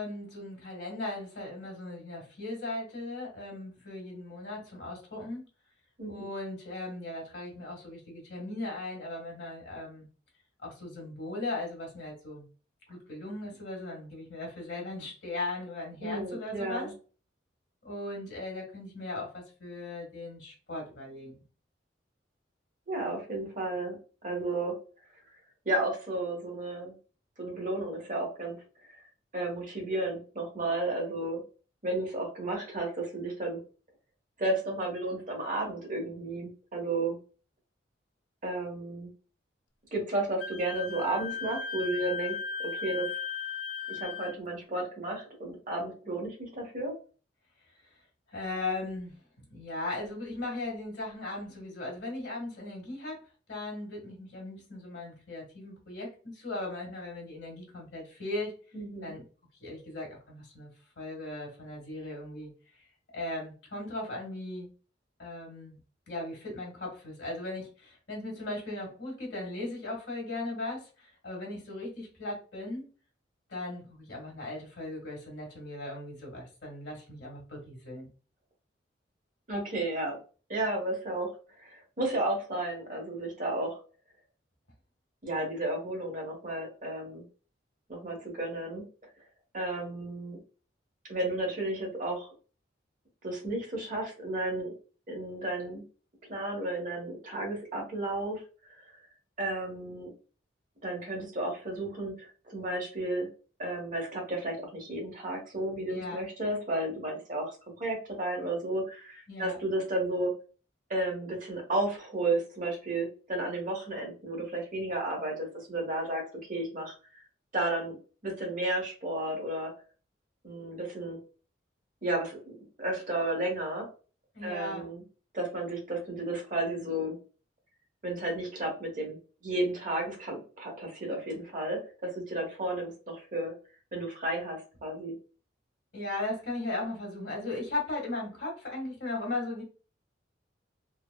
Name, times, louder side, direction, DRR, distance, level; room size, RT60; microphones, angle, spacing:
voice 1, 0.0-5.4 6.1-10.1 10.6-12.5 12.9-16.9 17.8-21.3 48.3-49.2 49.5-58.6 59.0-59.2 59.6-60.7 61.0-62.5 62.8-62.9 63.1-64.7 65.2-65.8 66.1-72.9 73.5-78.1 105.9-106.2 109.3-109.6 124.3-124.8 135.9-139.6, left 2 dB, 70° left, -1 dB, 1.5 m, -38 dB
voice 2, 16.0-16.9 22.9-24.0 24.2-24.7 25.6-26.9 27.4-29.0 29.3-31.4 31.8-33.6 34.4-37.2 38.4-39.1 39.9-42.4 42.6-43.1 43.9-46.9 58.7-59.1 79.5-80.2 80.5-81.3 81.6-83.8 85.2-87.2 87.9-88.8 89.5-90.4 91.1-92.3 93.2-94.7 95.1-95.8 96.3-98.4 98.7-98.8 99.4-100.1 100.8-103.3 103.6-110.3 110.9-117.2 117.5-118.0 118.2-119.7 120.4-121.2 122.0-123.9 124.4-125.0 125.3-127.2 128.0-133.5 133.9-135.1, right 1 dB, 45° right, 0 dB, 1.1 m, -33 dB
Wind instrument woodwind instrument, 40.4-44.4, left 5 dB, 85° left, 0.4 m, -36 dB
3.5 x 2.1 x 2.2 m, 0.37 s
head